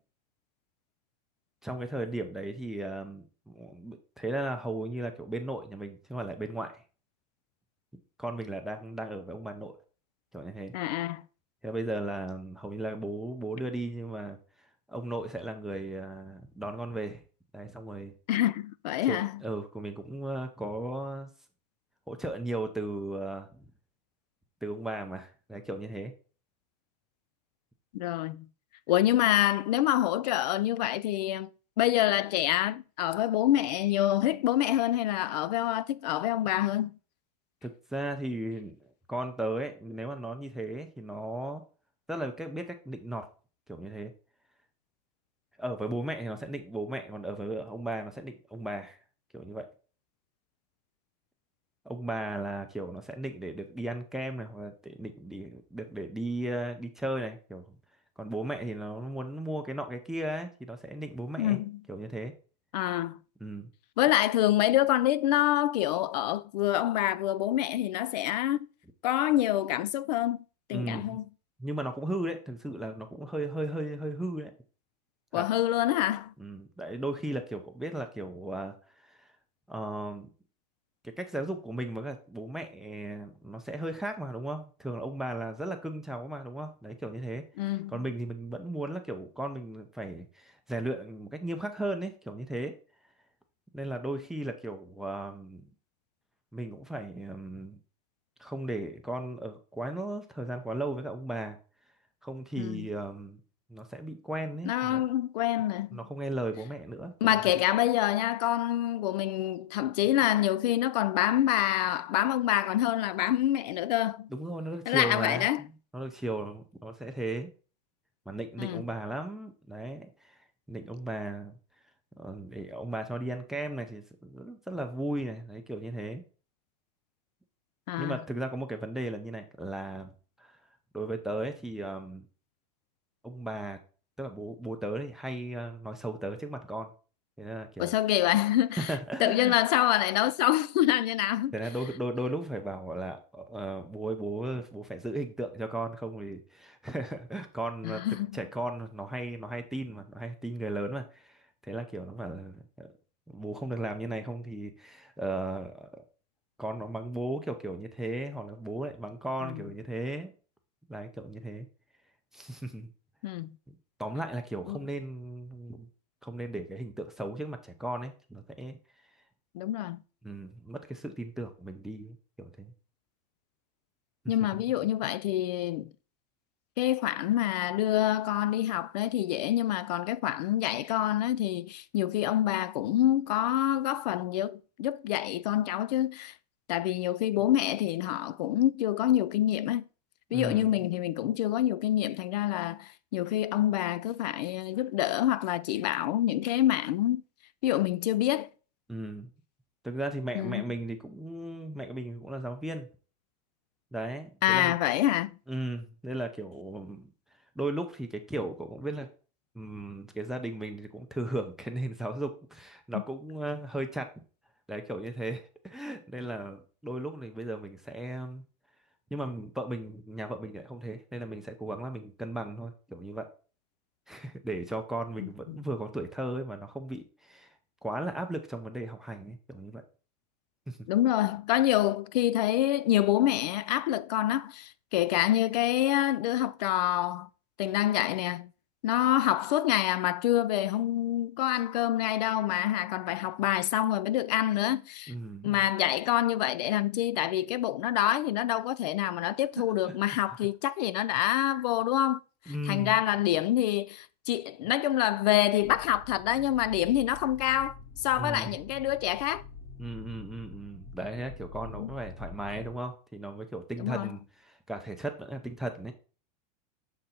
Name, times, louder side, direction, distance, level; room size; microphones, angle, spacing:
voice 1, 1.6-6.8 8.2-9.7 10.3-10.7 11.6-14.4 14.9-17.2 17.5-18.1 19.1-21.3 22.1-23.7 24.6-26.1 37.6-41.6 42.1-43.3 43.7-44.1 45.6-49.0 49.3-49.7 51.9-57.8 58.2-61.6 61.9-62.3 63.4-63.7 70.7-71.2 71.6-74.5 75.3-75.4 76.4-78.7 79.0-79.3 79.7-80.3 81.0-87.4 87.9-92.7 93.7-95.7 96.5-97.8 98.4-101.6 102.2-103.4 103.7-105.1 105.9-107.4 114.3-115.7 115.9-117.5 118.3-120.3 120.7-121.6 122.2-126.2 128.0-130.1 130.4-130.6 130.9-132.3 133.2-133.8 134.2-136.9 137.4-137.9 138.8-139.6 141.5-148.0 148.3-152.9 153.3-156.0 156.6-160.3 160.9-161.7 162.3-162.9 163.7-165.9 166.2-168.8 170.2-172.7 174.2-174.6 190.3-190.7 198.9-199.3 199.8-202.9 203.9-204.7 205.5-207.1 207.6-209.1 209.5-214.1 214.7-218.4 219.1-223.3 224.1-227.5 227.8-229.8 230.7-230.8 245.1-245.6 249.8-249.9 252.5-253.0 258.1-258.5 259.8-265.9, right 1 dB, ahead, 0.4 m, -36 dB
voice 2, 10.7-11.2 18.3-19.4 27.9-28.5 28.9-31.5 31.8-37.0 61.4-61.8 62.7-63.2 64.0-68.7 69.0-70.4 70.7-71.2 75.3-76.3 87.6-88.0 102.6-102.9 104.7-106.0 107.2-114.3 114.9-115.6 118.6-118.8 127.9-128.2 137.8-138.9 139.2-141.5 147.8-148.4 159.4-159.6 163.2-163.5 164.7-164.8 169.5-170.0 174.3-175.9 176.8-186.3 186.7-189.8 190.3-197.2 197.6-198.5 200.3-200.6 204.4-205.4 212.9-213.0 225.2-225.6 230.9-237.3 237.6-238.5 238.8-245.1 245.4-252.2 252.5-259.4 261.8-261.9 263.8-264.1, left 13 dB, 75° left, 0.4 m, -27 dB
sound 1, 255.6-262.7, left 4 dB, 45° left, 1.8 m, -46 dB
6.7 x 3.9 x 4.2 m
supercardioid pair, 165°, 21 cm